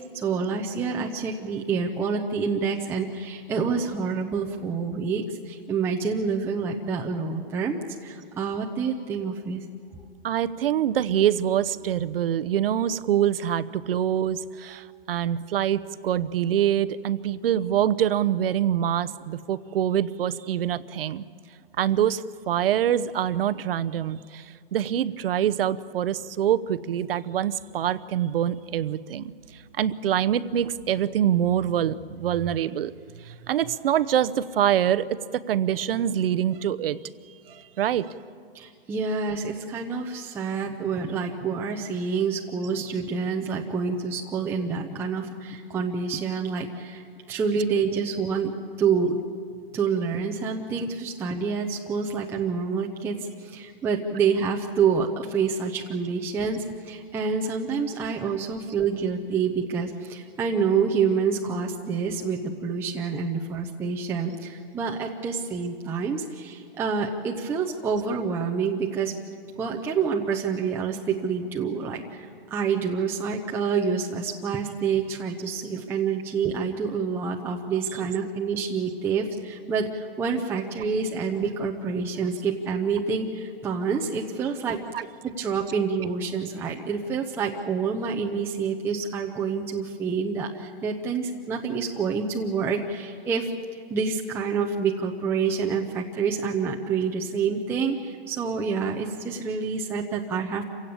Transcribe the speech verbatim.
So last year I checked the air quality index and it was horrible for weeks. Imagine living like that long term. Uh, what do you think of it? I think the haze was terrible. You know, schools had to close and flights got delayed, and people walked around wearing masks before COVID was even a thing. And those fires are not random. The heat dries out forests so quickly that one spark can burn everything. And climate makes everything more vul- vulnerable. And it's not just the fire, it's the conditions leading to it. Right? Yes, it's kind of sad where like we are seeing school students like going to school in that kind of condition. Like truly they just want to to learn something, to study at schools like a normal kids, but they have to face such conditions. And sometimes I also feel guilty because I know humans cause this with the pollution and deforestation, but at the same times uh, it feels overwhelming because what can one person realistically do? Like, I do recycle, use less plastic, try to save energy. I do a lot of these kind of initiatives. But when factories and big corporations keep emitting tons, it feels like a drop in the oceans, right? It feels like all my initiatives are going to fail. That nothing's, nothing is going to work if this kind of big corporation and factories are not doing the same thing. So yeah, it's just really sad that I have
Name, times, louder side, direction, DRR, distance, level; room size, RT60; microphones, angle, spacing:
voice 1, 0.1-9.6 38.5-47.0 47.3-48.5 48.8-49.2 49.7-69.1 69.6-84.8 85.2-100.6, right 5 dB, 5° right, 0 dB, 0.7 m, -27 dB
voice 2, 10.2-21.2 21.8-32.9 33.2-35.2 35.5-37.0 37.5-38.1 42.6-42.7 58.0-58.1 77.9-78.0 84.9-85.1, right 10 dB, 65° right, 14 dB, 0.9 m, -25 dB
28.0 x 16.5 x 8.6 m, 2.2 s
hypercardioid pair, 160°, 31 cm